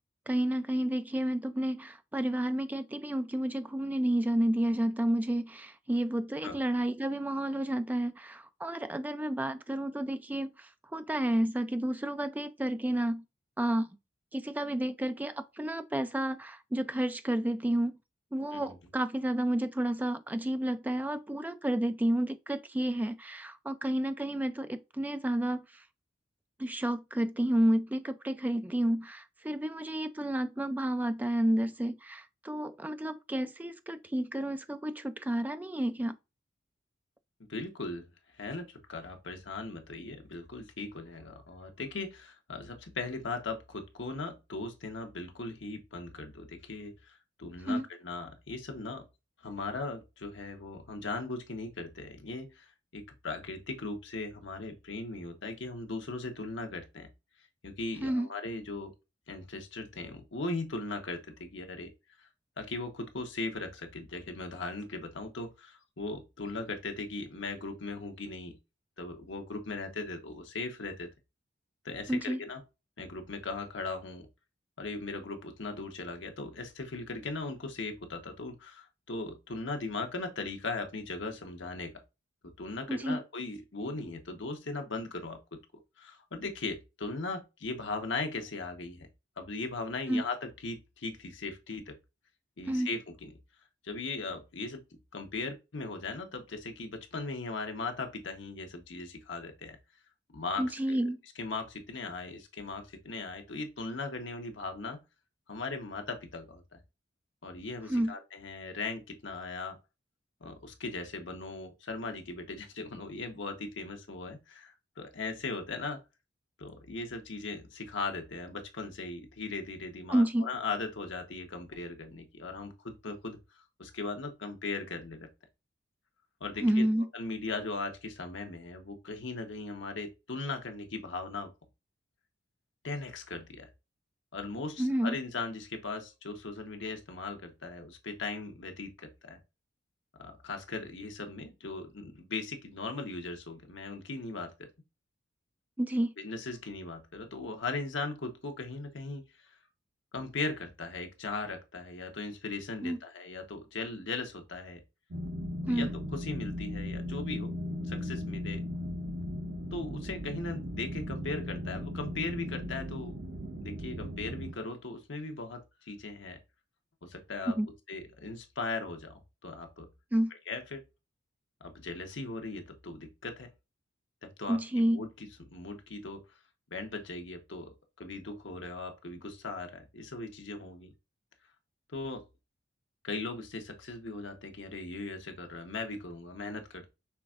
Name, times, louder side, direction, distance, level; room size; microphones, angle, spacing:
voice 1, 0.3-13.2 13.6-13.9 14.3-18.0 18.3-25.8 26.6-36.2 47.7-47.8 58.0-58.3 72.1-72.4 82.9-83.2 90.1-90.2 92.7-92.9 100.6-101.2 107.9-108.1 120.1-120.5 126.6-127.1 134.8-135.2 145.8-146.1 152.8-153.0 155.7-155.9 167.6-167.7 170.1-170.3 174.5-175.0, right 1 dB, 10° right, 0.3 m, -30 dB
voice 2, 37.5-38.1 38.4-47.1 47.4-49.0 49.4-57.1 57.6-58.9 59.3-61.9 62.2-62.3 62.6-68.6 69.0-71.1 71.8-72.6 73.0-74.3 74.8-81.9 82.6-85.6 86.0-89.1 89.4-92.0 92.6-93.3 93.8-94.8 95.1-99.8 100.3-101.0 101.4-105.0 105.5-106.8 107.4-109.8 110.4-116.0 116.6-123.4 123.8-125.3 126.4-126.8 127.1-131.5 132.8-133.7 134.3-139.4 140.2-144.7 146.2-149.6 150.1-154.8 155.7-157.5 157.8-158.6 159.7-163.1 163.6-166.4 167.0-167.6 167.9-169.9 170.5-170.8 171.6-173.5 174.2-174.6 174.9-175.1 175.5-176.2 176.7-180.9 181.9-182.2 183.0-186.9, left 3 dB, 75° left, 1.1 m, -38 dB
sound 1, 155.1-164.5, left 1 dB, 85° right, 0.7 m, -37 dB
5.8 x 3.5 x 2.4 m
head